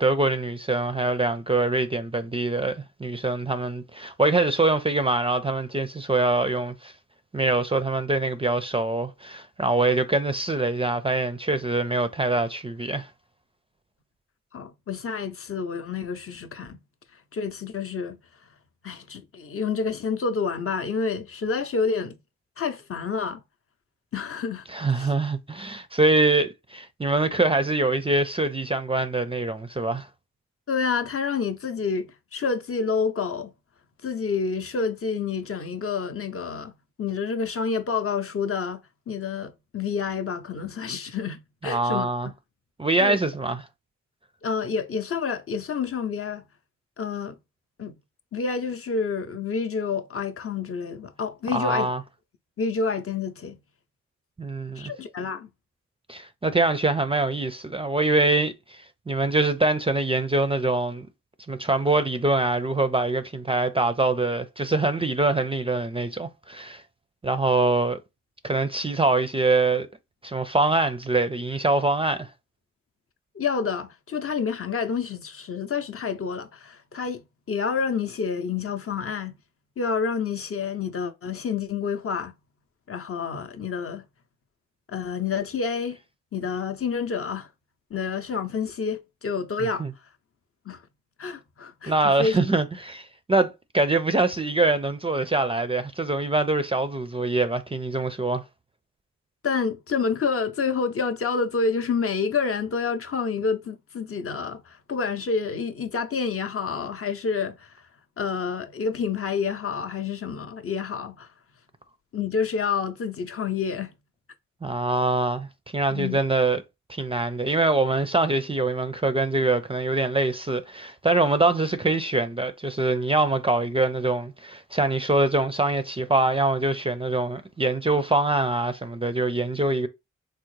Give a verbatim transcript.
德国的女生，还有两个瑞典本地的女生，他们我一开始说用 Figma， 然后他们坚持说要用 Miro， 说他们对那个比较熟，然后我也就跟着试了一下，发现确实没有太大的区别。好，我下一次我用那个试试看，这一次就是，哎，这用这个先做做完吧，因为实在是有点太烦了。所以你们的课还是有一些设计相关的内容是吧？对啊，它让你自己设计 logo，自己设计你整一个那个你的这个商业报告书的你的 V I 吧，可能算是啊 ，V I 是什么？呃，也也算不了，也算不上 V I， 呃，嗯 ，V I 就是 visual icon 之类的吧？哦，visual、啊、visual identity。嗯，视觉啦，那听上去还蛮有意思的。我以为你们就是单纯的研究那种什么传播理论啊，如何把一个品牌打造的，就是很理论、很理论的那种，然后可能起草一些什么方案之类的营销方案。要的，就它里面涵盖的东西实在是太多了，它也要让你写营销方案，又要让你写你的现金规划，然后你的。呃，你的 T A， 你的竞争者，你的市场分析就都要。那那感觉不像是一个人能做得下来的呀，这种一般都是小组作业吧？听你这么说。但这门课最后要交的作业就是每一个人都要创一个自自己的，不管是一一家店也好，还是呃一个品牌也好，还是什么也好，你就是要自己创业。啊，听上去真的挺难的，因为我们上学期有一门课跟这个可能有点类似，但是我们当时是可以选的，就是你要么搞一个那种像你说的这种商业企划，要么就选那种研究方案啊什么的，就研究一个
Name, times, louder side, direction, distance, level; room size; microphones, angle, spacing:
voice 1, 0.0-6.9 7.3-13.1 24.7-30.1 41.6-42.3 42.8-43.6 51.5-52.0 54.4-54.9 56.1-61.1 61.5-66.8 67.2-68.0 68.4-69.9 70.2-72.3 89.8-89.9 91.9-98.4 114.6-116.6 116.9-129.9, right 2 dB, 20° right, 0.4 m, -24 dB
voice 2, 14.5-16.8 17.3-18.2 18.8-22.2 22.6-23.4 24.1-24.6 24.9-25.1 30.7-33.5 34.0-36.7 37.0-38.8 39.1-42.1 43.0-43.2 44.4-46.4 47.0-47.3 47.8-48.0 48.3-51.9 52.6-53.6 54.8-55.5 73.3-79.3 79.8-82.3 82.9-84.0 84.9-86.0 86.3-87.5 87.9-89.9 90.7-90.8 91.2-92.4 99.4-107.7 108.2-111.3 112.1-113.9 115.9-116.2, left 5 dB, 50° left, 0.5 m, -28 dB
3.5 x 2.0 x 3.1 m
cardioid pair, 45°, 30 cm